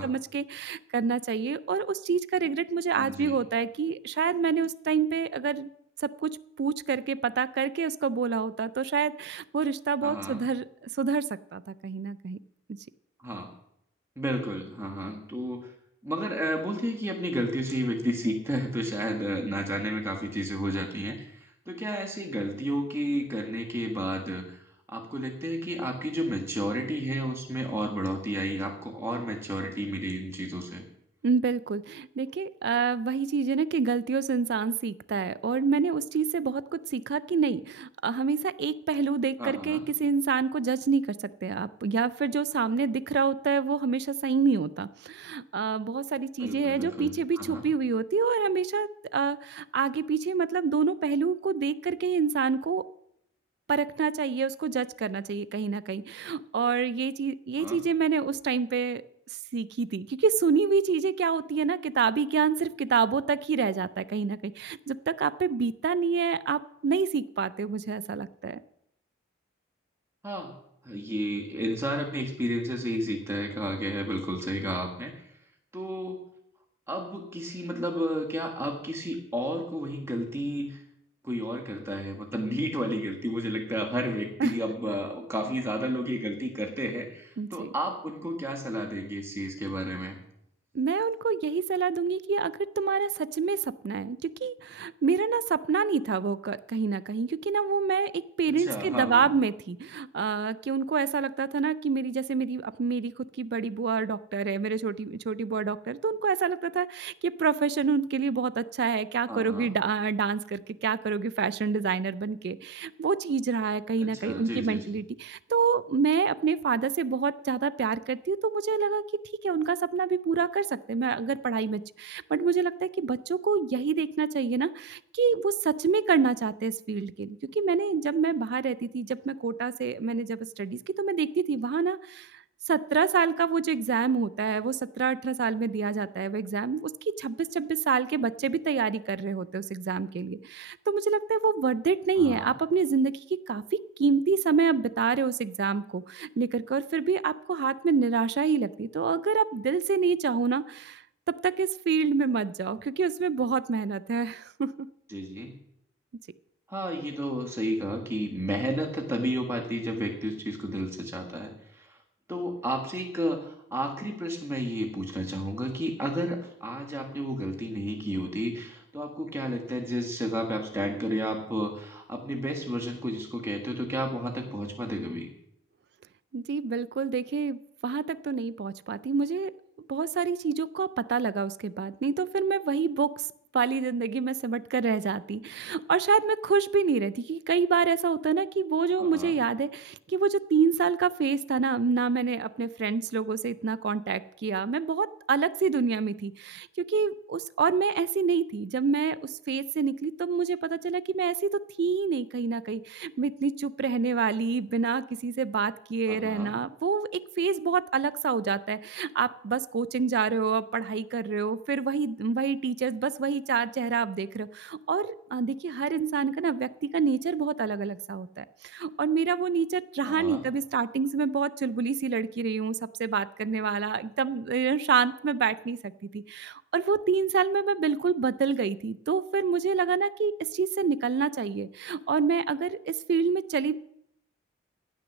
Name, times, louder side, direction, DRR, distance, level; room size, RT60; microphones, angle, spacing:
voice 1, 0.0-5.7 6.0-10.7 11.0-12.4 31.2-41.1 41.4-52.9 53.7-59.0 59.5-68.6 84.4-84.5 87.4-87.7 90.7-132.3 132.7-143.2 143.5-151.0 151.3-154.7 176.3-179.5 179.9-183.1 183.5-233.8, right 5 dB, 55° right, 17 dB, 0.3 m, -27 dB
voice 2, 3.0-3.4 10.0-10.4 13.2-13.5 14.2-15.7 16.0-24.6 24.9-30.8 39.4-39.9 46.4-47.6 57.6-57.8 70.2-70.5 70.8-75.2 75.7-76.2 76.9-80.8 81.2-90.2 98.5-99.3 109.3-109.7 114.0-114.8 142.2-142.5 155.1-155.5 156.7-162.0 162.3-175.3 189.0-189.3 206.1-206.6 220.0-220.4, equal, 15° right, 2 dB, 1.6 m, -32 dB
15.5 x 6.3 x 6.1 m, 0.74 s
head